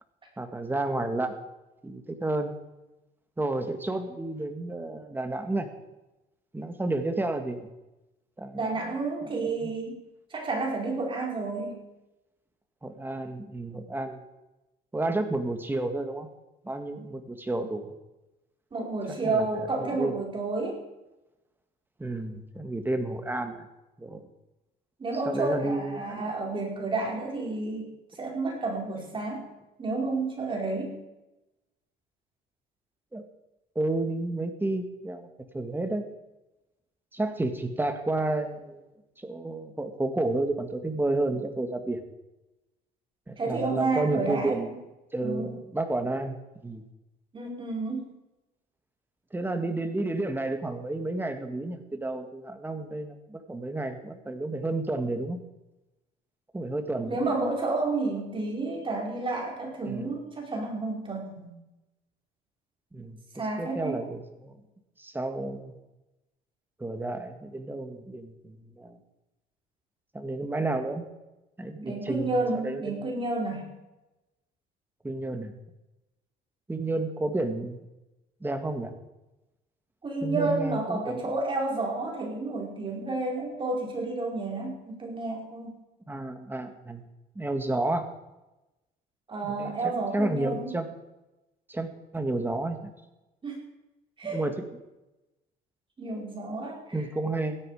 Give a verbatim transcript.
hoặc là ra ngoài lặn thì thích hơn. Rồi sẽ chốt đi đến ờ, Đà Nẵng này. Đà Nẵng, xong điểm tiếp theo là gì? Đà Đà Nẵng, Nẵng thì chắc chắn là phải đi Hội An rồi. Hội An, ừ, Hội An. Hội An chắc một buổi chiều thôi đúng không? Bao nhiêu một buổi chiều đủ? Một buổi Chắc là chiều cả cộng một thêm một đêm. buổi tối. Ừ, sẽ nghỉ đêm ở Hội An này. Rồi. Nếu mà ông Sau đấy là chơi cả đi ở biển Cửa Đại nữa thì sẽ mất cả một buổi sáng nếu mà ông chơi ở đấy. ừ, đi mấy khi phải thử hết đấy. Chắc chỉ chỉ tạt qua chỗ phố phố cổ thôi, chứ còn tôi thích bơi hơn sẽ tôi ra biển. Thế thì Làm ông làm coi ra như Cửa tour Đại. biển Ừ. từ Bắc vào Nam. Ừ. Ừ, ừ. Thế là đi đến đi đến điểm này thì khoảng mấy mấy ngày hợp lý nhỉ? Từ đầu từ Hạ Long đây là mất khoảng mấy ngày? Mất phải đúng phải hơn tuần rồi đúng không? Không phải hơn tuần Nếu mà mỗi chỗ ông nghỉ tí cả đi lại các thứ ừ. chắc chắn là hơn một tuần. Ừ. Tiếp, Xa tiếp phết theo là đấy. sau Cửa Đại sẽ đến đâu? Điểm xong đến bãi nào nữa? Đấy, lịch Đến Quy trình sau đấy Nhơn, đến Quy Nhơn này. Quy Nhơn này. Quy Nhơn có biển đẹp không nhỉ? Quy Quy Nhơn Nhơn nghe nó có cũng cái kiểu chỗ eo gió thấy nổi tiếng ghê đấy. Tôi thì chưa đi đâu nhé, tôi nghe thôi. à à, à eo gió à? Ờ, Đấy, eo chắc gió chắc Quy là nhiều Nhơn. chắc chắc là nhiều gió ấy. Nhưng mà chứ, Nhiều gió ấy. ừ, cũng hay.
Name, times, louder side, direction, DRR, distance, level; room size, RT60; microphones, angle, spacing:
voice 1, 0.4-1.3 1.8-2.5 3.4-5.7 6.5-7.7 8.4-8.7 9.2-9.7 12.8-14.2 14.9-16.3 16.6-17.9 19.1-19.5 19.8-20.1 22.0-23.7 24.0-24.3 25.3-26.3 33.1-33.2 33.8-35.3 35.5-36.0 37.1-38.8 39.2-42.0 43.3-44.7 45.1-46.4 46.6-46.8 49.3-55.4 56.5-57.3 59.8-60.2 62.9-63.2 63.6-64.6 65.0-65.7 66.8-69.0 70.1-71.1 71.6-73.0 75.0-75.5 76.7-77.8 78.4-78.9 80.2-81.2 86.1-87.0 87.4-88.1 89.4-89.7 90.1-90.9 91.7-92.9 94.2-94.5 96.9-97.6, right 2 dB, 10° right, 7 dB, 1.9 m, -31 dB
voice 2, 8.5-10.0 10.3-11.8 18.7-20.8 25.0-27.9 28.2-29.4 29.8-31.0 43.4-44.6 45.2-45.5 47.3-48.0 57.0-61.5 63.4-64.0 71.8-73.7 80.0-85.7 89.3-90.7 93.4-93.6 94.2-94.4 96.0-97.0, right 3 dB, 30° right, 0 dB, 4.7 m, -30 dB
16.5 x 12.5 x 4.9 m, 0.98 s
cardioid pair, 110°, 17 cm